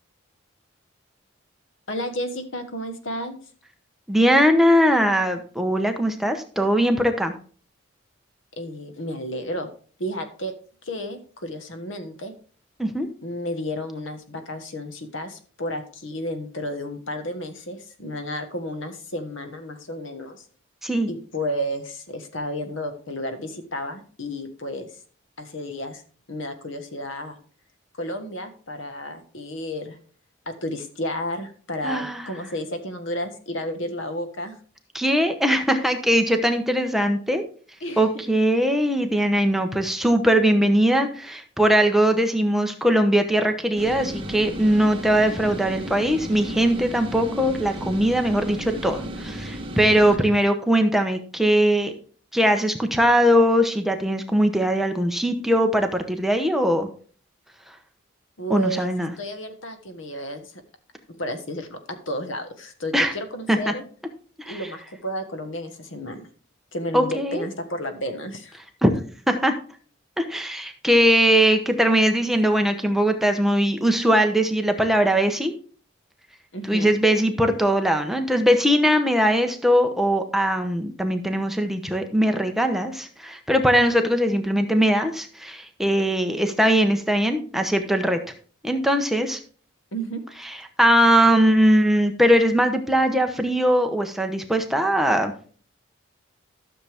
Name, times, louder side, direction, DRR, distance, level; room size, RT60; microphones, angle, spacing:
voice 1, 1.9-3.4 8.6-9.7 10.0-10.5 10.8-12.3 13.2-20.4 21.1-24.9 25.4-26.0 26.3-27.4 28.0-30.0 30.4-34.6 36.4-36.5 37.8-38.0 50.1-50.3 58.4-58.9 59.2-60.5 61.1-63.8 64.5-66.3 66.7-68.6 76.5-76.9 89.9-90.2, equal, 75° left, 7 dB, 1.4 m, -32 dB
voice 2, 4.1-7.3 12.8-13.1 20.8-21.1 31.8-32.2 34.9-37.4 38.0-51.9 52.3-56.9 58.5-59.1 62.9-63.1 63.5-63.7 64.4-64.6 66.9-67.5 68.8-69.0 69.3-69.5 70.2-75.5 76.7-88.2 88.6-89.4 90.8-95.3, equal, ahead, 5 dB, 0.8 m, -20 dB
sound 1, 43.8-50.2, equal, 25° right, 1.3 m, -34 dB
12.5 x 6.8 x 3.5 m, 0.42 s
head